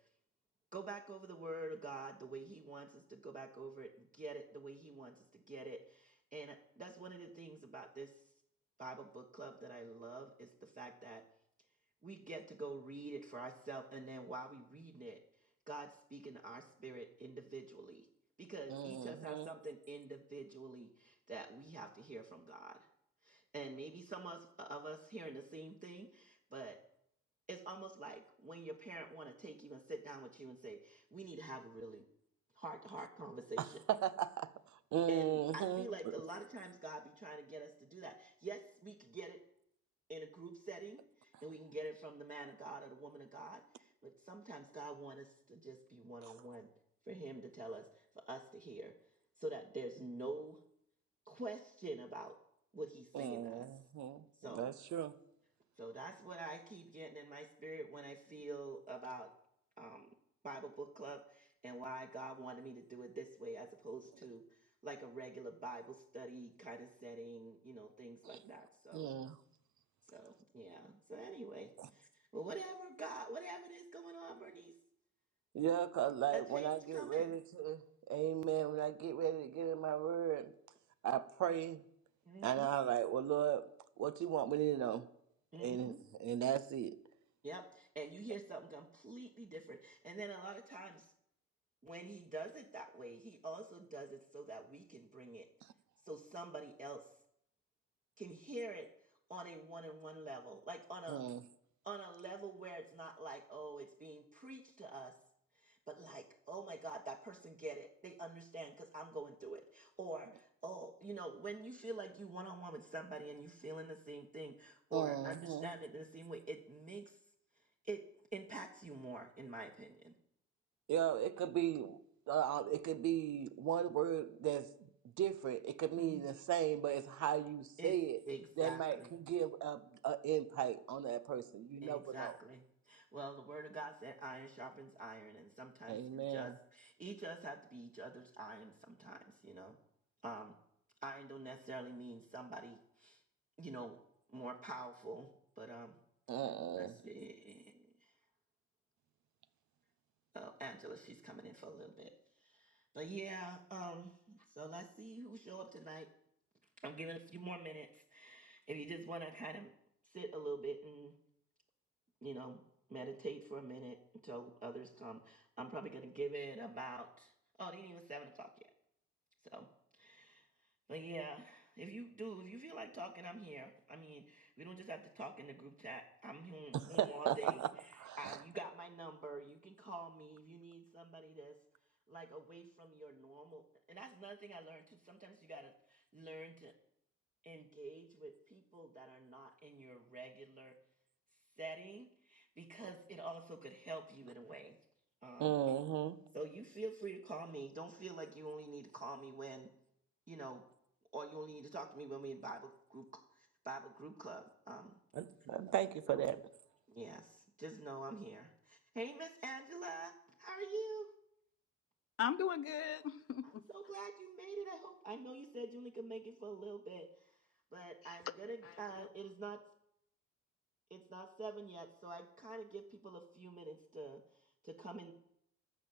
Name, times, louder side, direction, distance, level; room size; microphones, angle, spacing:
voice 1, 0.7-8.2 8.8-11.2 12.0-15.2 15.7-18.1 18.4-22.9 23.2-26.8 27.5-32.0 32.5-33.8 35.1-39.4 40.1-46.7 47.0-48.9 49.4-50.6 51.2-52.4 52.7-53.7 54.4-54.7 55.8-59.3 59.8-60.1 60.4-69.1 70.0-74.8 76.3-77.3 82.2-82.7 85.5-86.0 87.4-91.1 91.8-95.5 96.0-97.1 98.2-98.9 99.3-101.2 101.8-105.1 105.5-117.2 117.6-118.0 118.3-120.1 126.0-126.2 127.8-128.0 128.3-129.1 131.8-139.8 140.2-140.5 141.0-143.2 143.6-144.0 144.3-145.3 145.6-145.9 146.8-148.1 150.3-152.1 152.4-156.1 156.8-159.7 160.0-161.1 162.2-162.6 162.9-167.3 167.6-168.7 169.5-169.7 169.9-170.5 170.9-181.6 182.1-186.7 187.4-190.7 191.6-194.8 195.2-195.5 196.3-199.7 200.3-200.6 201.1-205.0 206.1-206.2 206.9-210.1 210.4-211.1 213.4-217.4 217.7-219.6 220.9-225.1, right 2 dB, 25° right, 1.4 m, -48 dB
voice 2, 18.7-19.5 33.6-34.5 34.9-35.9 53.1-54.2 54.5-55.1 68.2-68.4 68.9-69.4 71.8-71.9 75.5-77.8 78.1-80.5 81.0-81.8 82.4-83.7 84.0-85.1 85.6-87.0 101.1-101.4 114.9-115.7 120.9-122.0 122.3-124.7 125.2-128.2 128.6-132.3 135.9-136.5 146.3-146.9 176.7-177.7 178.0-178.2 195.4-196.2 205.2-206.4, right 11 dB, 60° right, 0.8 m, -36 dB
voice 3, 212.2-213.6 218.0-218.2 218.6-219.1, left 10 dB, 45° left, 0.6 m, -39 dB
12.5 x 6.7 x 7.7 m
hypercardioid pair, 55°, 32 cm